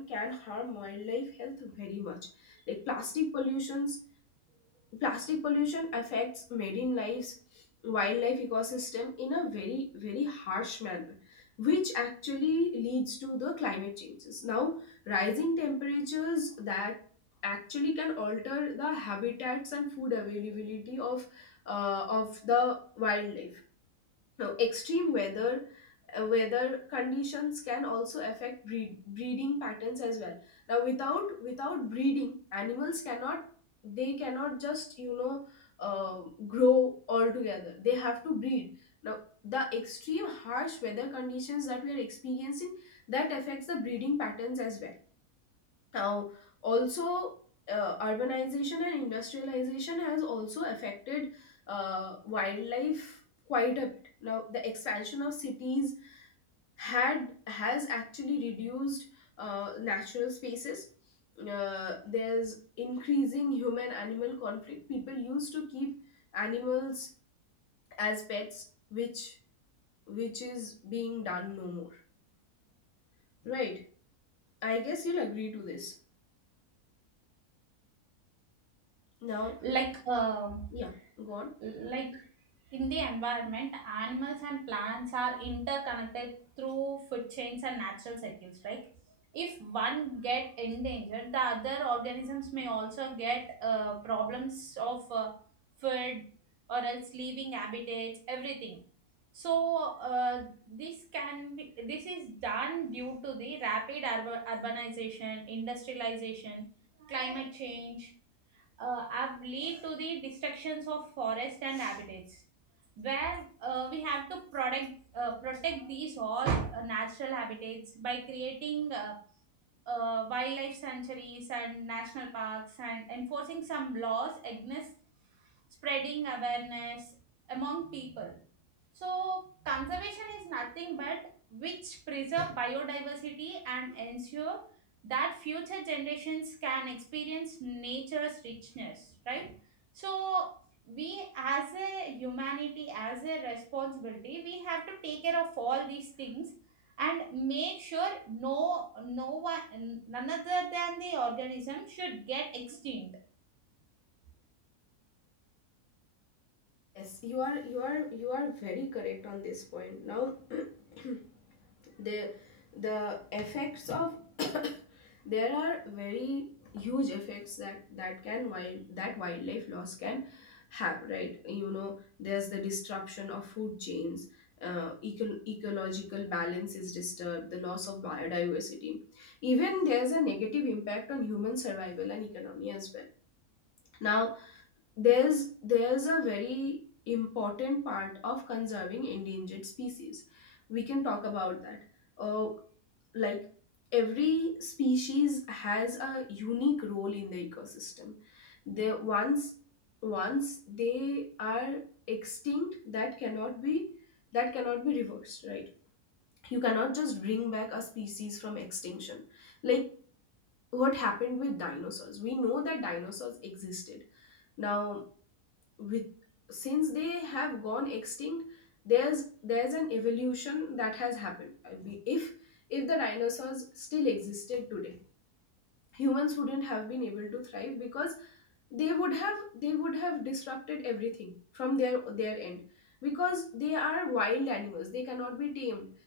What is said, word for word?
can harm wildlife health very much. Like plastic pollutions, plastic pollution affects marine lives, wildlife ecosystem in a very very harsh manner, which actually leads to the climate changes. Now, rising temperatures that actually can alter the habitats and food availability of uh, of the wildlife. Now, extreme weather uh, weather conditions can also affect breed, breeding patterns as well. Now, without without breeding, animals cannot they cannot just you know uh, grow altogether. They have to breed. Now, the extreme harsh weather conditions that we are experiencing, that affects the breeding patterns as well. Now, also, uh, urbanization and industrialization has also affected uh, wildlife quite a bit. Now, the expansion of cities had has actually reduced uh, natural spaces. Uh, there's increasing human animal conflict. People used to keep animals as pets, which which is being done no more. Right? I guess you'll agree to this. Now, Like, um yeah, go on. like in the environment, animals and plants are interconnected through food chains and natural cycles, right? If one get endangered, the other organisms may also get uh, problems of uh, food, or else leaving habitats, everything. So uh, this can be this is done due to the rapid urba- urbanization, industrialization, climate change, uh, have lead to the destructions of forest and habitats, where uh, we have to protect uh, protect these all uh, natural habitats by creating uh, uh, wildlife sanctuaries and national parks, and enforcing some laws against spreading awareness among people. So conservation is nothing but which preserve biodiversity and ensure that future generations can experience nature's richness, right? So we as a humanity, as a responsibility, we have to take care of all these things and make sure no no one, none other than the organism, should get extinct. Yes, you are you are you are very correct on this point. Now, the the effects of there are very huge effects that that can wild that wildlife loss can have, right? You know, there's the disruption of food chains, uh, eco- ecological balance is disturbed, the loss of biodiversity. Even there's a negative impact on human survival and economy as well. Now, there's there's a very important part of conserving endangered species. We can talk about that. uh, like, every species has a unique role in the ecosystem. They once once they are extinct, that cannot be that cannot be reversed, right? You cannot just bring back a species from extinction. Like, what happened with dinosaurs? We know that dinosaurs existed. Now, with since they have gone extinct, there's there's an evolution that has happened. I mean, if if the dinosaurs still existed today, humans wouldn't have been able to thrive, because they would have they would have disrupted everything from their their end, because they are wild animals, they cannot be tamed.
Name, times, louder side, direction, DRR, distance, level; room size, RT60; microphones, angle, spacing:
voice 1, 0.0-4.0 5.0-17.0 17.4-23.5 24.4-30.4 30.7-33.4 33.8-38.7 39.0-39.2 39.4-44.9 45.9-47.3 47.7-53.2 53.5-53.9 54.2-56.3 56.8-59.0 59.4-60.8 61.4-65.9 66.3-67.1 68.0-68.6 68.9-69.3 70.1-72.0 73.4-73.8 74.6-75.9 79.2-79.6 80.7-80.9 81.2-81.5 156.9-160.7 161.0-161.2 162.0-174.2 174.6-183.1 184.0-184.6 185.0-186.8 187.1-191.8 192.2-192.6 193.1-193.4 193.9-199.5 200.0-203.9 204.3-205.6 206.4-209.9 210.7-214.0 214.3-215.0 215.8-216.1 216.5-218.4 218.8-222.3 222.7-224.9 225.9-228.3 228.7-232.6 233.0-235.9, left 4 dB, 70° left, 1 dB, 0.8 m, -33 dB
voice 2, 79.4-80.7 81.6-82.2 82.7-86.3 86.6-88.8 89.3-95.3 95.8-96.2 96.7-98.8 99.3-106.6 107.0-108.1 108.8-112.4 113.0-119.2 119.9-124.9 125.8-127.0 127.5-128.4 129.0-134.6 135.0-139.5 140.0-140.5 140.9-146.5 147.0-153.1, right 5 dB, 75° right, 3 dB, 1.0 m, -35 dB
2.6 x 2.3 x 2.4 m, 0.42 s
omnidirectional pair, 1.6 m